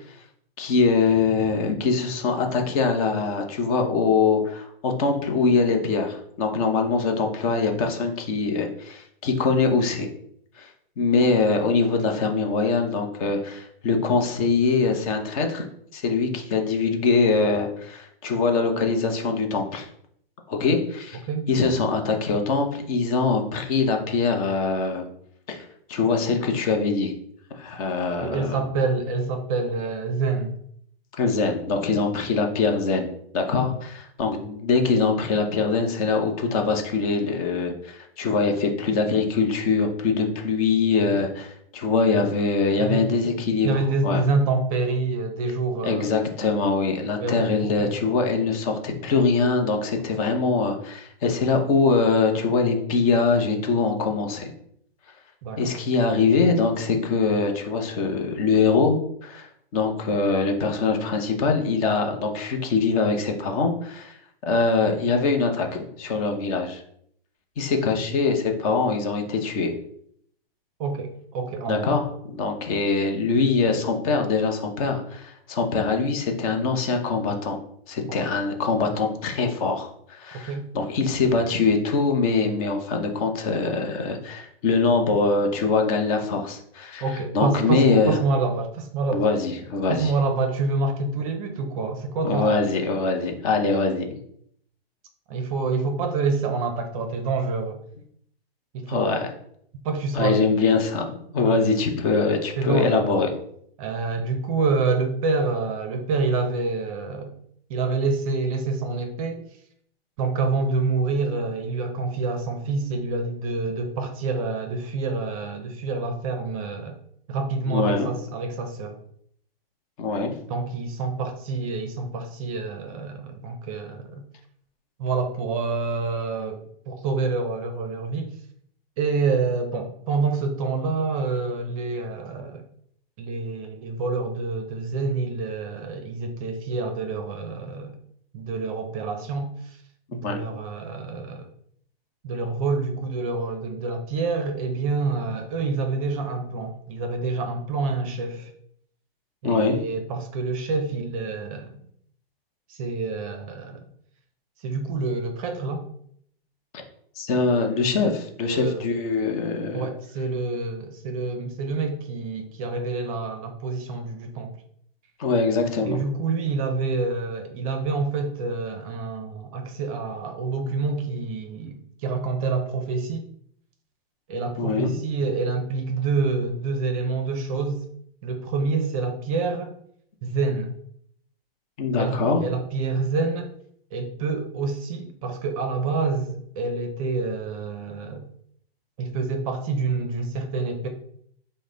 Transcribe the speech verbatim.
qui, euh, qui se sont attaqués à la, tu vois, au, au temple où il y a les pierres. Donc normalement, ce temple-là, il n'y a personne qui, euh, qui connaît où c'est. Mais euh, au niveau de la famille royale, donc euh, le conseiller, euh, c'est un traître. C'est lui qui a divulgué, euh, tu vois, la localisation du temple. OK? Ok. Ils se sont attaqués au temple. Ils ont pris la pierre, euh, tu vois, celle que tu avais dit. Elle Euh, s'appelle, elle s'appelle euh, Zen. Zen. Donc ils ont pris la pierre Zen. D'accord? Donc dès qu'ils ont pris la pierre Zen, c'est là où tout a basculé. Le- tu vois, il n'y avait plus d'agriculture, plus de pluie. euh, tu vois, il y avait, il y avait un Il y avait déséquilibre. des, Ouais. des intempéries, euh, des jours euh, Exactement, oui. La terre, elle, verglaçants. tu vois, elle ne sortait plus rien. Donc c'était vraiment. euh, et c'est là où, euh, tu vois, les pillages et tout ont commencé. Et ce D'accord. qui est arrivé, donc, c'est que, tu vois, ce, le héros, donc euh, le personnage principal, il a donc vu qu'il vivait avec ses parents. Euh, il y avait une attaque sur leur village. Il s'est caché et ses parents, ils ont été tués. Ok, ok, D'accord? enfin. Donc, et lui, euh, son père, déjà son père, son père à lui, c'était un ancien combattant. C'était un combattant très fort. Ok, Donc, il s'est battu et tout, mais, mais en fin de compte, euh, le nombre, euh, tu vois, gagne la force. ok. Donc, Passe, mais, passe-moi, euh, passe-moi la balle, passe-moi la balle. vas-y, vas-y, Passe-moi la balle. Tu veux marquer tous les buts ou quoi? C'est quoi ton rêve? vas-y, vas-y, allez, vas-y. Il faut, il faut pas te laisser en attaque, toi. T'es dangereux. Il Ouais, faut pas que tu sois ouais, j'aime libre. bien ça. Vas-y, tu peux, tu T'es peux dangereux. élaborer. Euh, du coup, euh, le père, euh, le père, il avait, euh, il avait laissé, laissé son épée. Donc, avant de mourir, euh, il lui a confié à son fils et lui a dit de, de partir, euh, de fuir, euh, de fuir la ferme, euh, rapidement avec Ouais, sa, avec sa sœur. ouais, Donc, ils sont partis, ils sont partis, euh, donc, euh, voilà, pour, euh, pour sauver leur, leur, leur vie. Et euh, bon, pendant ce temps-là, euh, les, euh, les, les voleurs de, de Zen, ils, euh, ils étaient fiers de leur, euh, de leur opération, de ouais, leur, euh, de leur vol, du coup, de, leur, de, de la pierre. Eh bien, euh, eux, ils avaient déjà un plan. Ils avaient déjà un plan et un chef. ouais, Et parce que le chef, il, euh, c'est euh, c'est du coup le, le prêtre, là. c'est un- le chef, le chef Le, du. euh, ouais, c'est le, c'est le, c'est le mec qui, qui a révélé la, la position du, du temple. Ouais, Et exactement. du coup, lui, il avait, euh, il avait en fait euh, un accès à, aux documents qui, qui racontaient la prophétie. Et la Ouais, prophétie, elle implique deux, deux éléments, deux choses. Le premier, c'est la pierre zen. Et la, d'accord. et la pierre zen, elle peut aussi, parce qu'à la base, elle était, euh, elle faisait partie d'une d'une certaine épée.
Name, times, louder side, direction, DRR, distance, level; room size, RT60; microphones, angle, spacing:
voice 1, 0.6-10.1 10.6-10.7 11.0-15.7 15.9-19.9 20.5-21.2 21.5-25.1 25.5-25.6 25.9-27.1 27.6-28.6 31.2-33.1 33.3-43.7 44.0-44.2 45.8-54.5 55.6-64.2 64.5-66.8 67.6-69.7 71.7-72.0 72.3-77.6 77.9-87.0 87.3-88.2 89.1-90.1 92.2-94.2 98.9-99.3 100.1-103.3 117.7-118.1 120.0-120.3 140.2-140.4 149.4-149.8 157.2-159.9 165.2-166.0 174.6-174.9 181.8-182.4, left 4 dB, 35° left, 3 dB, 0.7 m, -23 dB
voice 2, 28.2-30.6 42.8-46.1 47.2-47.9 55.4-55.7 70.8-71.9 78.2-78.3 80.5-80.7 87.0-89.3 89.9-92.6 95.3-97.8 98.7-99.2 99.8-100.7 101.4-101.8 102.6-103.1 103.8-107.3 107.7-109.4 110.2-117.0 117.3-119.0 120.5-124.3 125.0-128.3 129.0-132.6 133.2-138.0 138.3-139.8 140.1-141.5 142.2-148.5 149.4-151.8 152.7-153.8 154.6-155.8 157.5-157.6 158.4-158.8 159.7-164.5 165.9-173.2 174.3-177.8 178.2-179.7 180.2-180.7 182.0-183.5 183.9-188.2 189.0-190.9, right 3 dB, 35° right, 5 dB, 0.5 m, -27 dB
5.2 x 2.1 x 3.8 m, 0.67 s
hypercardioid pair, 140°, 31 cm